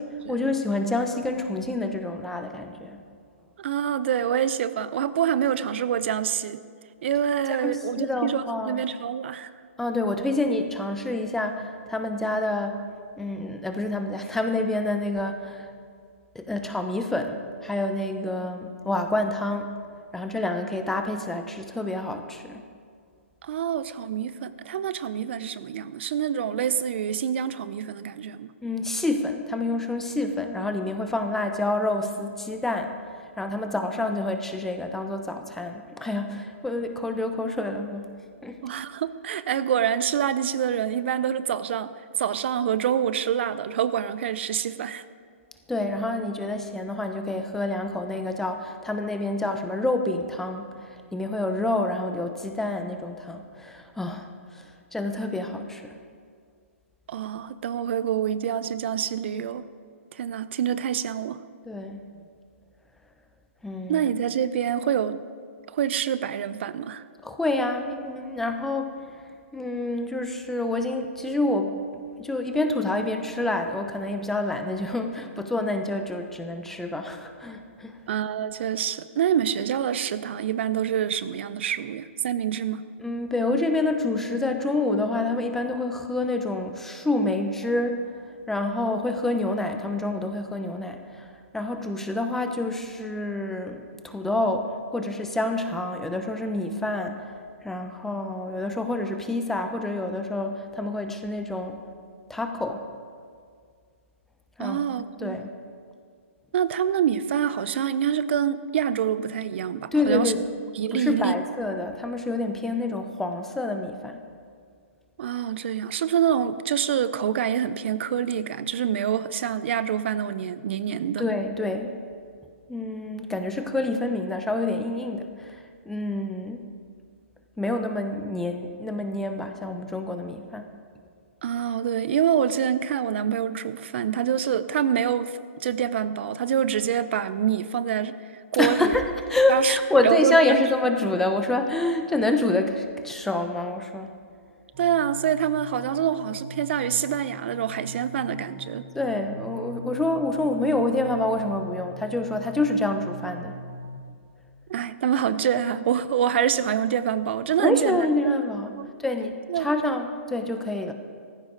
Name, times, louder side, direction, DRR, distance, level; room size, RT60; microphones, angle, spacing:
voice 1, 0.3-3.0 7.6-8.8 9.8-12.8 13.2-15.7 16.3-19.8 20.1-22.6 28.6-38.1 38.4-38.6 45.7-54.3 54.5-56.0 59.3-59.4 61.7-62.1 63.6-64.0 67.2-69.0 69.5-71.8 72.2-78.0 83.0-88.0 88.5-101.9 102.3-102.8 104.6-104.8 105.2-105.5 109.9-110.4 110.9-114.2 121.2-122.0 122.7-126.6 127.6-130.7 138.5-139.0 139.3-144.1 148.9-153.6 157.6-158.7 159.0-160.9, left 2 dB, 5° left, 5 dB, 1.0 m, -27 dB
voice 2, 3.6-6.6 7.0-9.5 23.4-28.5 38.6-41.9 42.2-45.0 57.1-59.6 60.1-61.4 63.9-65.2 65.7-67.0 78.1-82.9 104.6-105.4 106.5-110.3 110.7-111.4 115.2-121.3 131.4-139.0 139.5-140.6 144.8-148.9 154.7-158.3 158.8-158.9 159.5-159.7, right 9 dB, 55° right, 15 dB, 0.7 m, -26 dB
sound 1, 144.7-154.0, equal, 35° right, 1.9 m, -41 dB
17.0 x 14.5 x 4.0 m, 2.1 s
hypercardioid pair, 135°, 8 cm